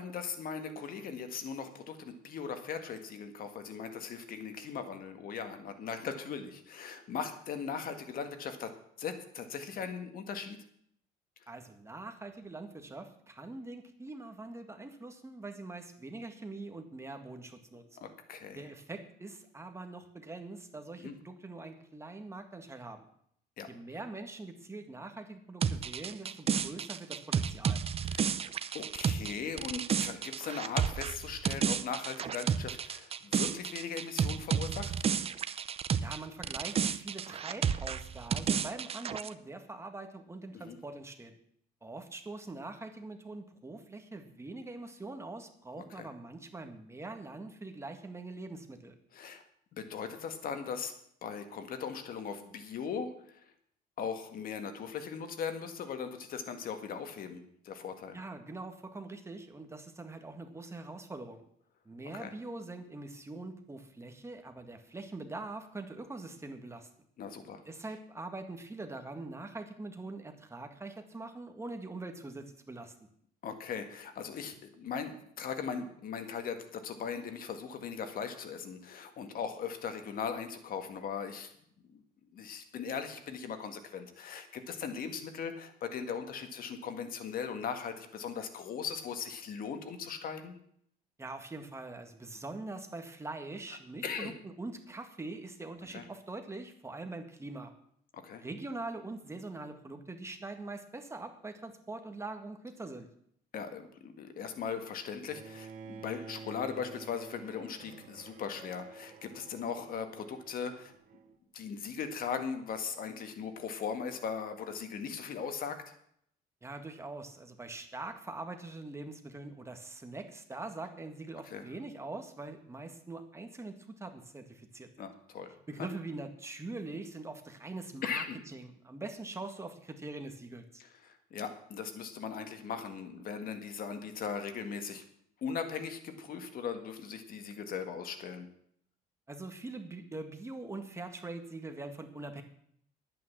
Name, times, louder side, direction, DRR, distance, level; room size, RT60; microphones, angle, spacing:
voice 1, 0.0-10.6 18.0-18.7 21.0-21.1 23.6-23.7 28.1-28.3 28.7-35.1 40.7-40.8 45.8-46.1 49.1-49.4 49.7-50.9 51.2-53.5 54.0-58.2 62.1-62.3 67.2-67.6 73.4-81.5 81.9-82.0 82.3-90.6 94.0-94.3 95.9-96.1 98.1-98.4 103.5-110.9 111.5-115.9 121.5-121.7 125.0-125.5 125.8-125.9 128.0-128.4 130.8-135.0 135.4-138.5, left 6 dB, 60° left, 7 dB, 1.9 m, -39 dB
voice 2, 11.5-17.8 18.5-23.1 23.7-27.8 36.0-41.4 41.8-49.0 58.1-61.4 61.9-66.9 67.7-73.1 91.2-97.7 98.4-103.1 116.6-125.1 125.7-130.6 139.3-142.4, right 2 dB, 15° right, 6 dB, 1.8 m, -43 dB
sound 1, 25.6-36.2 36.4-39.3, right 7 dB, 35° right, 0.7 m, -32 dB
Bowed string instrument, 105.3-111.4, right 5 dB, 55° right, 1.9 m, -50 dB
11.0 x 9.1 x 7.4 m, 0.68 s
cardioid pair, 110°, 17 cm